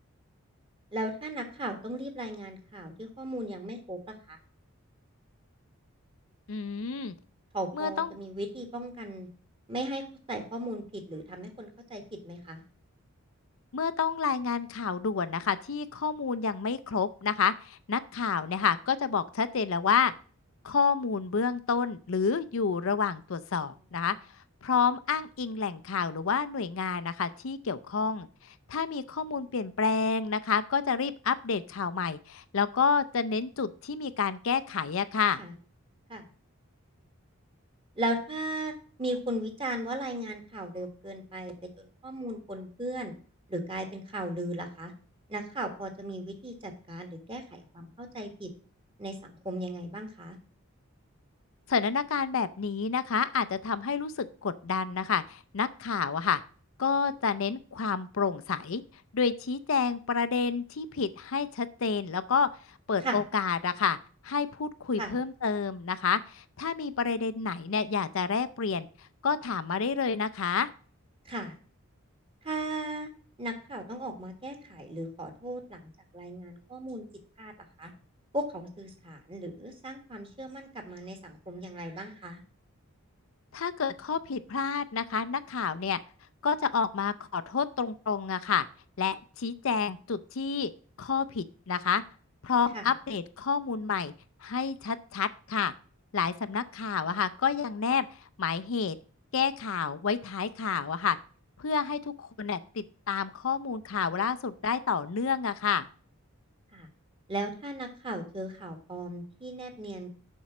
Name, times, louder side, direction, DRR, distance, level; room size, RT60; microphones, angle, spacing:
voice 1, 0.9-4.4 7.5-9.3 9.7-12.6 35.4-35.5 36.1-36.3 38.0-38.7 39.0-43.1 43.5-44.9 45.3-48.5 49.0-49.2 49.4-50.4 63.0-63.2 65.0-65.2 71.2-71.5 72.4-73.1 73.4-77.0 77.4-77.5 77.8-77.9 78.3-82.4 92.7-92.9 106.7-106.9 107.3-110.1, right 1 dB, 25° right, 6 dB, 1.4 m, -36 dB
voice 2, 6.5-7.1 7.8-8.1 13.7-20.1 20.6-24.2 24.6-28.3 28.7-35.4 51.7-56.4 56.8-58.8 59.1-62.5 62.9-64.0 64.2-68.9 69.2-70.7 83.5-86.0 86.4-88.6 89.0-90.7 91.0-92.0 92.4-94.1 94.4-95.7 96.1-98.1 98.4-99.0 99.3-101.2 101.6-105.9, left 6 dB, 65° left, 13 dB, 0.5 m, -29 dB
7.3 x 5.4 x 6.0 m, 0.42 s
head